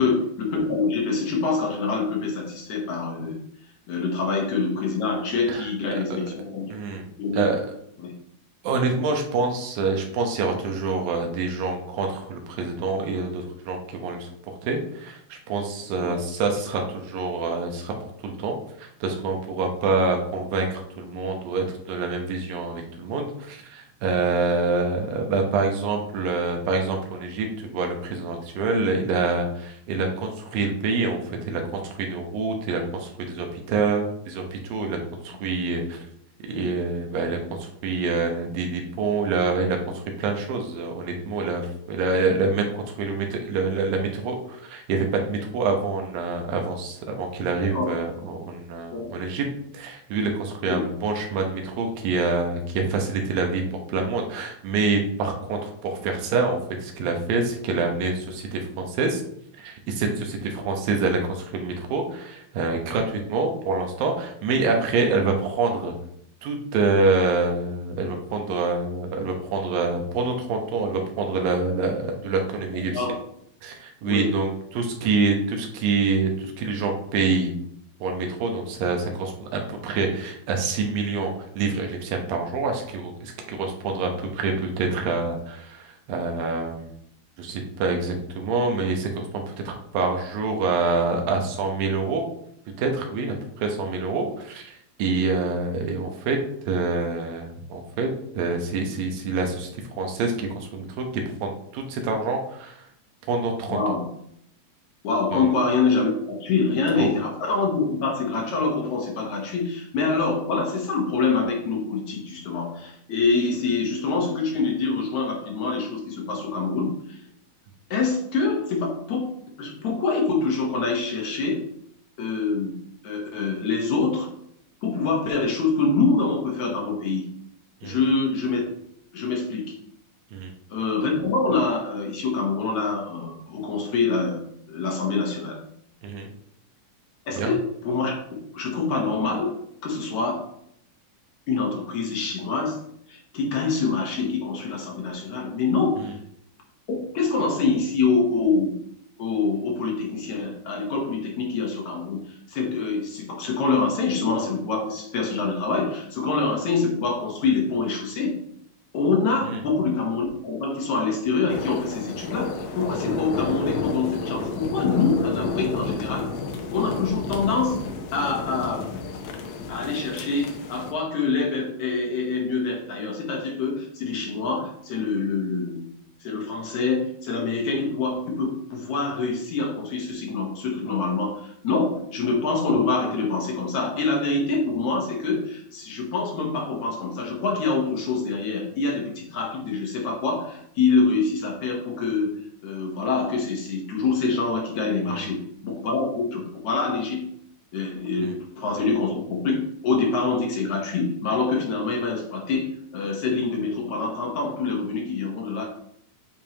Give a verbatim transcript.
peut le peuple congolais, est-ce que tu penses qu'en général, le peuple est satisfait par, heu heu, le travail que le président actuel qui gagne les élections Mmh. Heu, oui. honnêtement, je pense, heu, je pense qu'il y aura toujours, heu, des gens contre le président et d'autres gens qui vont le supporter. Je pense, heu, ça ce sera toujours, heu, ce sera pour tout le temps, parce qu'on ne pourra pas convaincre tout le monde ou être de la même vision avec tout le monde. Heu, bah, par exemple, heu, par exemple en Égypte, tu vois le président actuel, il a il a construit le pays en fait. Il a construit des routes, il a construit des hôpitaux des hôpitaux, il a construit et heu, bah, il a construit, heu, des des ponts, il a il a construit plein de choses. Euh, Honnêtement, il a il a il a même construit le mét la la la métro. Il n'y avait pas de métro avant, heu, avant s avant qu'il arrive, heu, en en en Égypte. Lui, il a construit un bon chemin de métro qui a qui a facilité la vie pour plein de monde. Mais par contre, pour faire ça, en fait, ce qu'il a fait, c'est qu'il a amené une société française et cette société française, elle a construit le métro, heu, gratuitement pour l'instant, mais après elle va prendre toute, heu, elle va prendre, heu, elle va prendre, heu, pendant trente ans, elle va prendre la la de l'économie aussi. Ah, Oui, oui, donc tout ce qui est tout ce qui est tout ce que les gens payent pour le métro, donc ça ça correspond à peu près à six millions livres égyptiens par jour, ce qui ce qui correspondra à peu près peut-être à à je sais pas exactement, mais ça correspond peut-être par jour à à cent mille euros, peut-être, oui, à peu près cent mille euros. Et, euh, et en fait, euh, en fait, euh, c'est c'est- c'est la société française qui construit le truc qui prend tout cet argent pendant trente ans. waouh, waouh, comme Donc, quoi rien n'est jamais gratuit, rien n'est oh, après on dit que c'est gratuit alors qu'au fond c'est pas gratuit. Mais alors, voilà, c'est ça le problème avec nos politiques justement. Et c'est justement ce que tu viens de dire rejoint rapidement les choses qui se passent au Cameroun. Est-ce que c'est pas pour- pourquoi il faut toujours qu'on aille chercher euh, euh, euh, les autres pour pouvoir faire les choses que nous-mêmes on peut faire dans nos pays? mhm, Je, je m'ex- je m'explique. mhm, Euh, récemment, on a, euh, ici au Cameroun, on a euh, reconstruit la- l'Assemblée nationale. mhm. Est-ce Bien. que, pour moi, je ne trouve pas normal que ce soit une entreprise chinoise qui gagne ce marché, qui construit l'Assemblée nationale? Mais non, Mhm, qu'est-ce qu'on enseigne ici aux, aux- aux- aux polytechniciens, à l'école polytechnique qu'il y a sur Cameroun? C'est, euh, c'est- ce qu'on leur enseigne, justement, c'est de pouvoir faire ce genre de travail. Ce qu'on leur enseigne, c'est de pouvoir construire des ponts et chaussées. On a mhm. beaucoup de Camerounais qui sont à l'extérieur et qui ont fait ces études-là. Pourquoi c'est pas aux Camerounais qu'on donne cette chance? Pourquoi nous, en Afrique en général, on a toujours tendance à, à à aller chercher, à croire que l'herbe est, est- est mieux verte ailleurs. C'est-à-dire que c'est les Chinois, c'est le, le- le- c'est le Français, c'est l'Américain qui, pourra- qui peut pouvoir réussir à construire ce, truc ce truc normalement. Non, je me pense qu'on devrait arrêter de penser comme ça. Et la vérité pour moi, c'est que je pense même pas qu'on pense comme ça. Je crois qu'il y a autre chose derrière. Il y a des petits trafics de je sais pas quoi qu'ils réussissent à faire pour que, euh, voilà, que c'est c'est toujours ces gens-là qui gagnent les Mhm, marchés. Donc voilà, voilà l'Égypte. Euh, euh, mhm, français lui construit. Au départ, on dit que c'est gratuit, mais alors que finalement, il va exploiter euh, cette ligne de métro pendant trente ans. Tous les revenus qui viendront de là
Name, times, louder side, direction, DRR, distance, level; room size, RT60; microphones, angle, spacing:
voice 1, 0.0-3.4 3.9-6.7 7.2-7.5 8.0-8.1 16.0-16.2 47.7-47.9 48.9-49.1 50.6-50.8 72.9-73.2 74.1-74.3 103.7-104.0 105.0-117.2 117.9-119.3 119.6-121.6 122.2-124.3 124.8-127.2 127.8-128.7 129.1-129.7 130.7-134.4 134.7-135.6 137.3-139.5 139.8-140.4 141.5-142.8 143.1-146.1 146.9-148.7 149.2-158.4 158.9-166.3 166.7-167.8 168.1-168.9 169.7-175.8 176.2-192.3 192.6-197.3 197.7-198.3 198.6-205.7, left 4 dB, 65° left, 0 dB, 2.2 m, -25 dB
voice 2, 5.5-6.0 6.7-7.1 7.3-7.6 8.6-18.0 18.2-35.0 35.2-36.0 36.4-49.5 49.7-59.2 59.6-65.9 66.4-73.0 73.6-77.5 78.0-86.9 87.4-92.2 92.8-96.4 96.7-102.8 103.3-103.8 105.3-105.4 107.0-107.1 127.8-128.0 130.3-130.5 136.0-136.3 137.3-137.5 146.0-146.1 159.4-159.6 195.1-195.2 198.2-198.3, right 3 dB, 75° right, 3 dB, 2.7 m, -26 dB
sound 1, 161.5-170.9, left 4 dB, 80° left, 2.7 m, -31 dB
8.9 x 5.3 x 2.9 m, 0.71 s
omnidirectional pair, 4.2 m